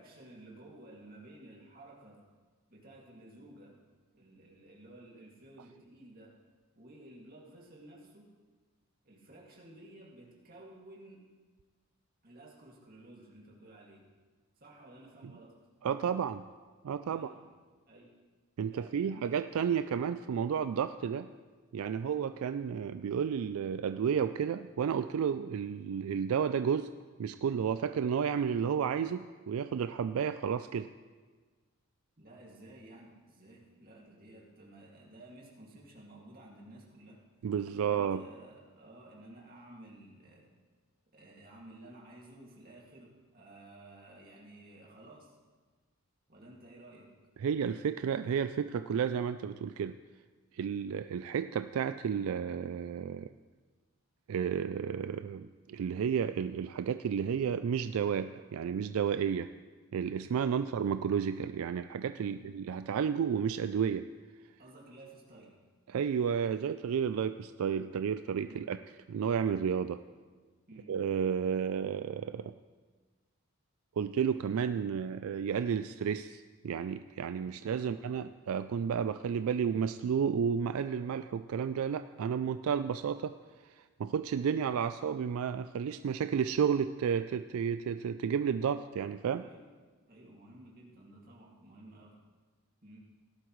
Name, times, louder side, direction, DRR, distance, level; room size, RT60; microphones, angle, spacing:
voice 1, 0.0-2.2 2.7-3.7 4.1-6.3 6.8-8.3 9.0-11.2 12.2-14.1 14.6-15.5 17.1-17.5 17.9-18.1 18.7-19.4 32.2-37.2 37.8-40.5 41.1-45.4 46.3-47.1 60.5-60.8 62.2-62.5 64.6-65.5 68.5-68.7 70.7-70.9 77.5-78.0 89.4-89.7 90.1-92.2 92.8-93.1, right 1 dB, 40° right, -3 dB, 2.2 m, -54 dB
voice 2, 15.8-16.4 16.8-17.3 18.6-21.3 21.7-26.9 27.2-30.9 37.4-38.2 47.4-50.0 50.5-53.3 54.3-59.5 59.9-64.1 65.9-68.8 69.1-70.0 70.9-72.5 74.0-83.3 83.6-89.4, right 7 dB, 80° right, 10 dB, 0.3 m, -32 dB
17.5 x 11.5 x 3.1 m, 1.4 s
head